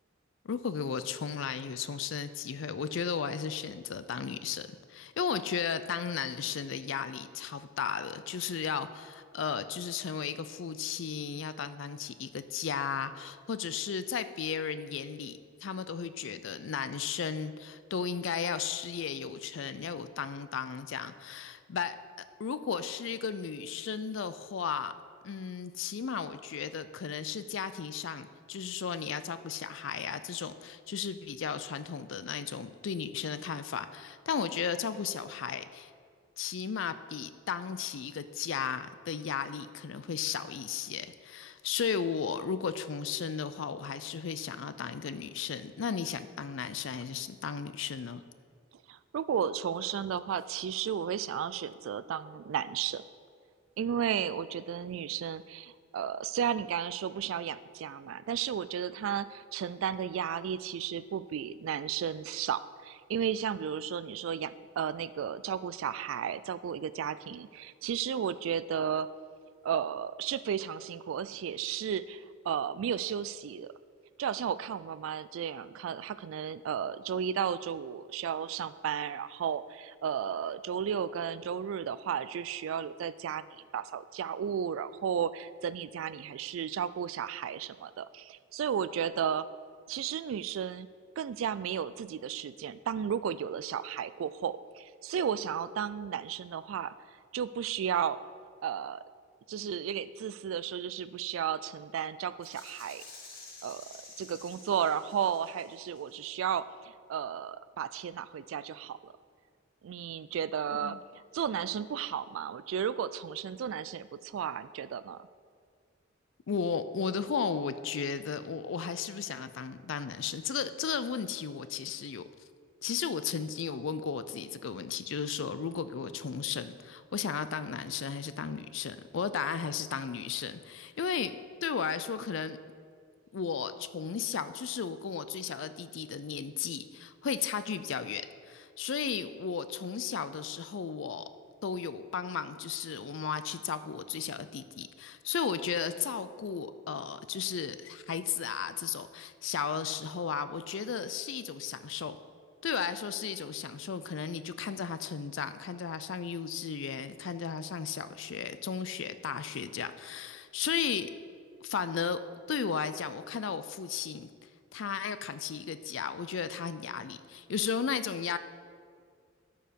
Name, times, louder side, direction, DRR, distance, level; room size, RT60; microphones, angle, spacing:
voice 1, 0.4-21.9 22.4-24.9 25.2-35.9 36.4-48.2 110.8-111.0 116.5-122.2 122.8-131.4 131.6-132.6 133.3-141.3 141.6-152.2 152.6-161.1 161.6-162.2 162.5-164.3 164.7-168.4, left 7 dB, 70° left, 13 dB, 0.4 m, -35 dB
voice 2, 48.9-53.0 53.8-69.1 69.6-73.7 74.2-83.4 83.7-89.5 89.9-90.9 91.2-96.9 97.3-98.2 98.6-99.0 99.5-103.0 103.6-103.8 104.2-109.1 109.8-115.3, right 8 dB, 85° right, 16 dB, 0.3 m, -33 dB
Rattle (instrument), 102.4-106.3, left 3 dB, 50° left, 2.2 m, -51 dB
12.0 x 4.7 x 5.1 m, 2.1 s
head